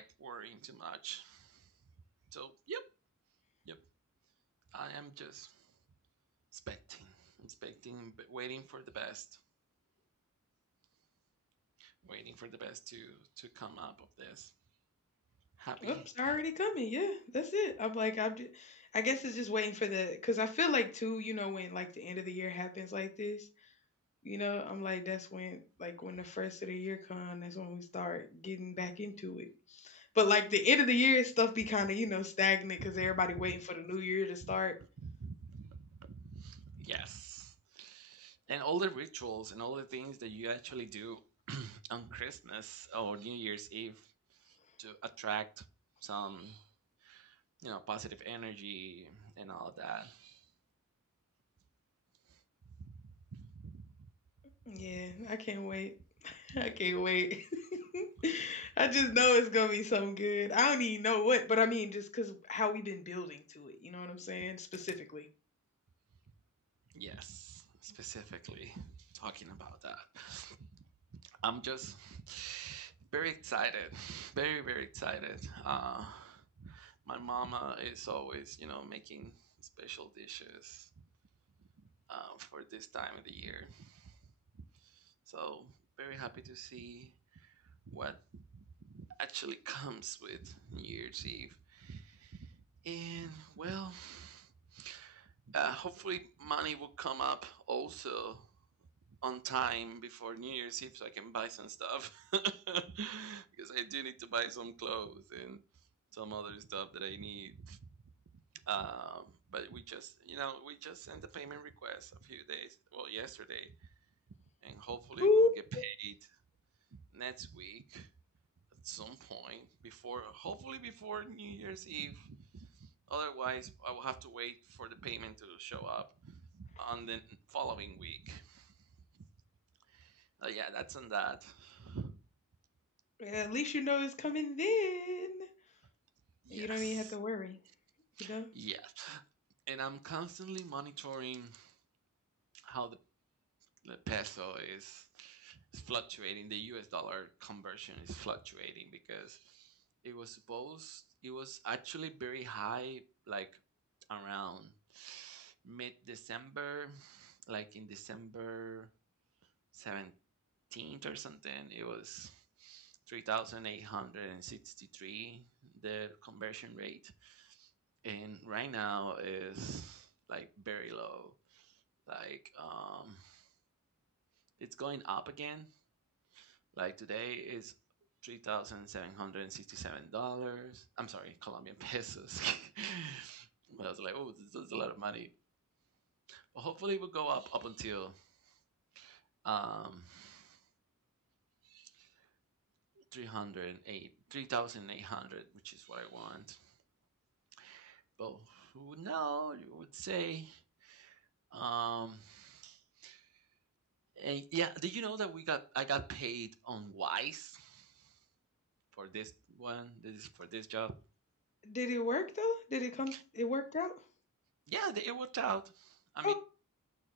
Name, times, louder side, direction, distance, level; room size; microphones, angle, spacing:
voice 1, 0.0-1.6 2.3-2.8 3.7-3.8 4.7-5.6 6.5-9.3 11.8-14.5 15.6-16.4 25.9-26.2 33.0-33.1 34.4-34.6 35.0-41.2 41.5-44.1 44.5-45.6 46.0-46.6 47.0-47.4 47.6-50.4 52.8-53.8 54.9-55.0 56.5-56.6 66.9-70.8 71.4-79.4 79.8-80.9 82.1-84.1 84.6-84.7 85.3-85.7 86.0-87.1 87.9-88.6 88.9-98.5 99.2-105.6 106.1-107.8 108.7-113.7 114.6-115.5 115.8-116.2 117.1-118.1 118.8-128.7 129.9-132.2 136.4-137.2 138.2-139.2 139.7-141.7 142.6-143.0 143.8-149.7 150.0-153.5 154.1-158.9 159.7-160.1 160.7-167.7 168.0-171.7 172.1-173.5 174.6-175.7 176.3-177.7 178.2-185.3 186.3-188.2 189.0-190.6 191.7-192.1 193.0-196.7 197.6-201.2 201.5-203.3 204.2-208.1 209.0-210.9 213.1-213.2 214.7-216.3, right 6 dB, 70° right, 0.5 m, -42 dB
voice 2, 15.8-23.5 24.2-29.5 29.7-34.8 54.7-55.9 56.2-65.3 115.2-115.5 133.2-135.5 136.5-137.6 138.2-138.5 211.6-213.9 216.2-216.3, left 3 dB, 30° left, 0.9 m, -33 dB
6.4 x 4.5 x 3.7 m
head